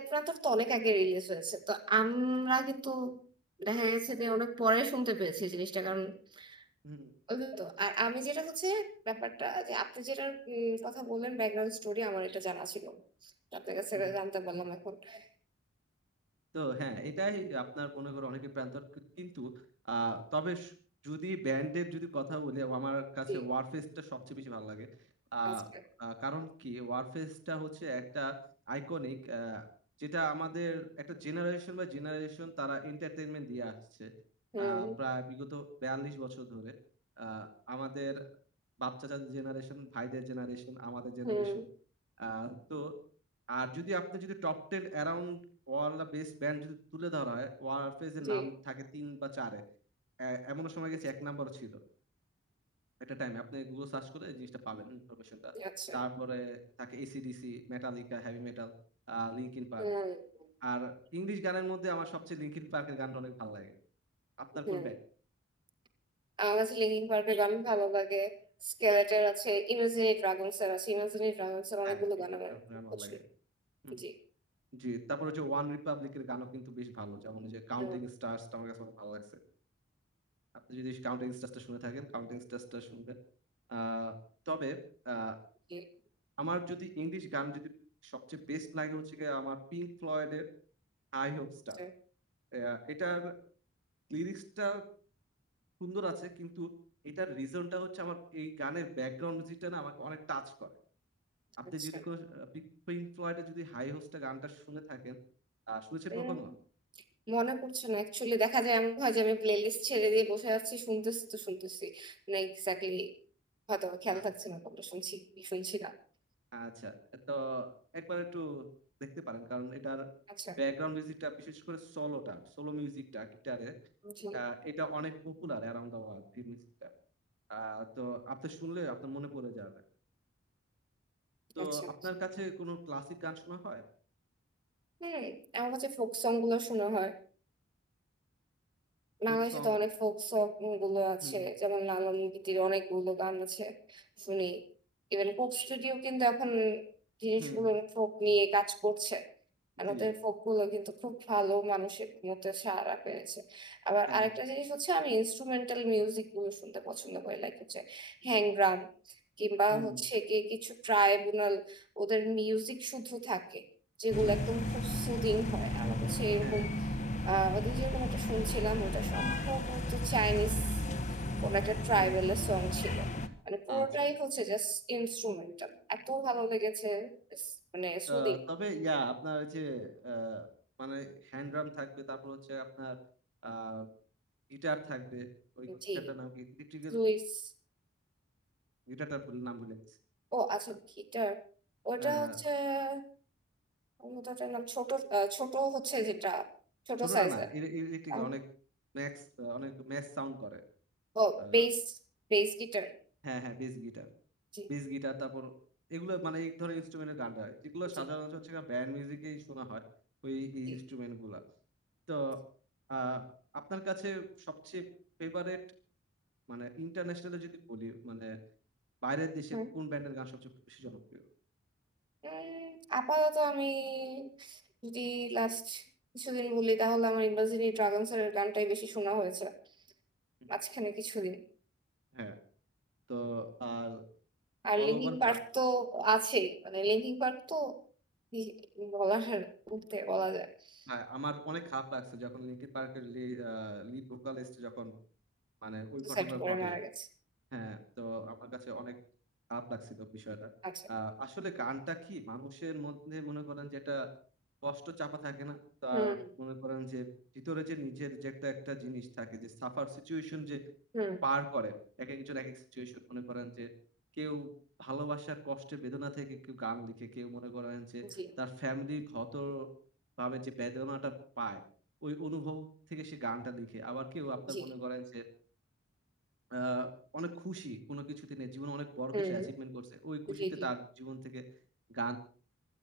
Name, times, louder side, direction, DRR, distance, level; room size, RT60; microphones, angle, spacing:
voice 1, 0.0-3.2 3.6-6.6 7.3-13.0 13.5-15.3 23.3-23.4 25.5-25.6 34.5-35.0 41.2-41.6 48.3-48.5 55.5-56.0 59.8-60.3 64.7-64.9 66.4-68.3 68.6-72.6 72.9-73.1 73.9-74.1 77.8-78.0 85.7-85.8 91.8-91.9 101.8-102.0 106.1-106.4 107.3-113.1 113.7-115.9 120.4-120.6 124.1-124.4 131.6-131.7 135.0-137.1 139.2-144.6 145.1-146.8 147.2-149.2 149.8-158.9 159.4-163.6 164.0-166.7 167.3-170.6 171.4-173.1 173.5-178.4 185.7-186.1 186.9-187.5 190.3-191.3 191.8-193.0 194.0-196.5 196.9-197.5 198.1-198.3 201.2-202.0 202.3-202.9 204.5-204.7 210.7-210.8 219.5-219.7 222.2-225.8 226.1-229.5 230.5-231.4 234.6-237.7 238.3-240.8 246.0-247.1 250.6-250.7 255.9-256.3 260.9-261.2 268.0-268.3 274.5-274.7 279.1-279.5 280.3-280.7, right 2 dB, 25° right, 9 dB, 2.1 m, -33 dB
voice 2, 16.5-18.8 19.2-19.5 19.9-20.7 21.0-24.9 25.3-25.7 26.0-28.3 28.7-29.7 30.0-33.7 34.0-34.1 34.6-36.7 37.2-38.3 38.8-41.7 42.2-42.9 43.5-45.4 45.7-49.6 50.2-51.7 53.1-55.0 55.3-55.5 55.9-58.7 59.1-59.8 60.6-63.7 64.4-64.9 71.8-72.1 72.5-73.2 73.8-73.9 74.8-79.2 80.7-83.2 83.7-84.2 84.5-84.8 85.0-85.4 86.4-87.6 88.0-90.5 91.1-91.8 92.5-93.3 94.1-94.8 95.8-96.7 97.0-100.7 101.6-105.2 105.7-106.5 114.1-114.2 116.5-116.9 117.3-118.7 119.2-120.1 120.6-123.7 124.3-126.9 127.5-129.8 131.6-133.8 139.3-139.7 141.2-141.5 147.4-147.6 149.9-150.1 154.1-154.3 159.7-160.0 164.2-164.4 166.4-166.7 171.9-172.2 173.7-174.1 178.1-180.5 180.8-183.0 183.4-183.9 184.5-185.3 185.6-185.7 185.9-186.4 186.7-187.0 188.9-189.8 192.0-192.4 197.0-198.4 198.9-200.6 201.4-201.6 203.2-204.1 204.7-205.5 205.9-209.8 210.2-211.4 212.1-212.4 212.9-213.2 213.5-214.3 214.6-214.9 215.2-215.6 216.5-218.4 219.0-221.2 232.1-232.3 233.1-234.0 234.8-235.4 240.9-244.9 245.6-246.8 247.5-248.9 249.5-250.5 250.9-254.1 254.6-257.1 257.4-260.6 261.2-263.7 264.2-264.5 264.8-268.0 268.4-269.7 270.2-271.6 272.0-275.2 276.5-281.4 281.9-282.2, right 2 dB, 75° right, 7 dB, 2.7 m, -38 dB
sound 1, 164.1-173.3, left 1 dB, 40° left, 1.5 m, -34 dB
26.0 x 17.0 x 3.1 m, 0.38 s
head